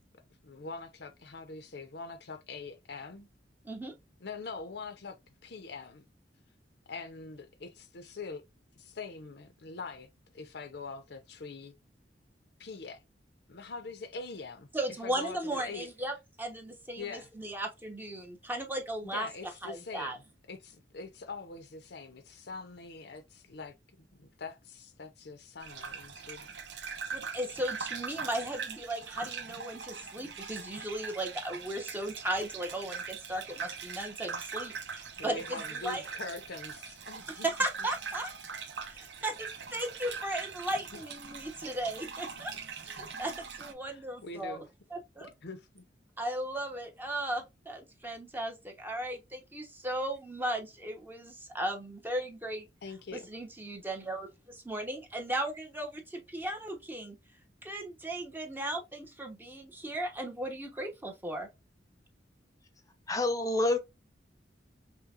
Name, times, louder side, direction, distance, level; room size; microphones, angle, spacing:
voice 1, 0.4-3.3 4.2-5.2 5.4-6.1 6.9-8.5 8.8-10.1 10.3-11.7 12.6-13.0 13.5-14.7 15.0-15.9 17.0-17.3 19.0-20.2 20.5-26.5 35.2-37.5 40.9-41.0 43.9-44.7 45.4-45.8 52.8-53.3, left 4 dB, 65° left, 0.7 m, -43 dB
voice 2, 14.7-20.2 27.1-36.0 37.3-38.3 38.9-42.5 42.8-44.6 44.9-45.3 46.2-52.7 53.1-57.2 57.6-61.5, right 1 dB, 10° right, 0.9 m, -36 dB
sound 1, 25.6-43.7, right 5 dB, 70° right, 0.8 m, -42 dB
voice 3, 63.1-63.8, left 2 dB, 20° left, 0.7 m, -27 dB
5.6 x 2.3 x 2.4 m
head